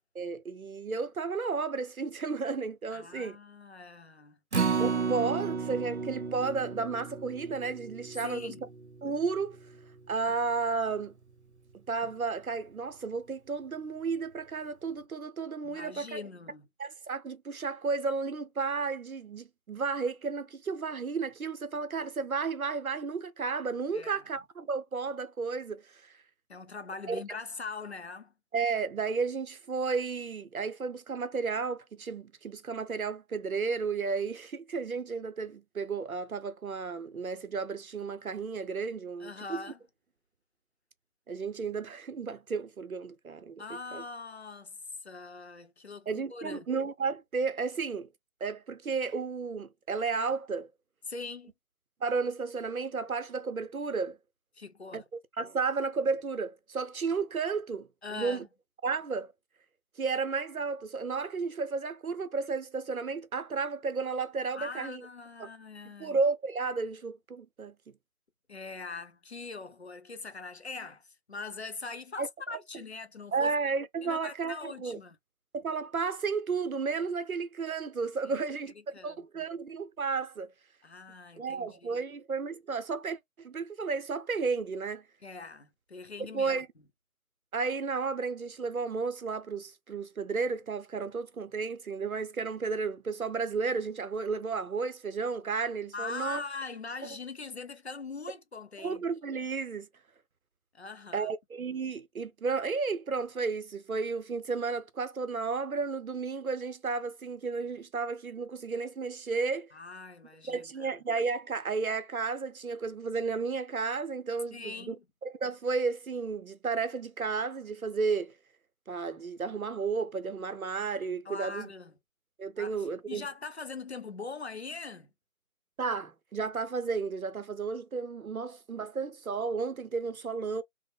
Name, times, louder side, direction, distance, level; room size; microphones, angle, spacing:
voice 1, 0.1-3.4 4.8-8.5 9.0-9.6 10.1-11.2 11.7-16.2 16.8-26.1 27.1-27.2 28.5-39.6 41.3-43.6 43.9-44.0 46.1-48.1 48.4-50.7 52.0-54.2 54.9-55.0 55.4-58.5 58.8-59.3 60.0-65.1 65.4-65.5 66.0-67.7 72.2-72.6 73.3-75.0 75.5-78.7 79.0-80.5 81.4-85.0 86.3-86.7 87.5-96.4 98.8-99.9 101.1-109.7 110.5-115.0 115.2-118.3 118.9-121.7 122.4-123.3 125.8-130.6, right 4 dB, 85° right, 0.7 m, -33 dB
voice 2, 2.9-4.4 8.2-8.6 15.6-16.7 23.9-24.2 26.5-28.3 39.2-39.8 43.6-46.7 51.1-51.5 54.6-55.1 58.0-58.5 64.6-66.2 68.5-73.5 74.0-75.2 78.2-78.4 78.9-79.2 80.8-82.0 85.2-86.6 95.9-99.0 100.7-101.3 109.7-110.9 114.5-115.1 121.3-121.9 122.6-125.1, left 4 dB, 50° left, 0.6 m, -42 dB
Acoustic guitar, 4.5-10.8 11.2-11.3 11.7-11.8, right 5 dB, 55° right, 0.6 m, -34 dB
3.2 x 2.0 x 3.4 m
figure-of-eight pair, 165°, 41 cm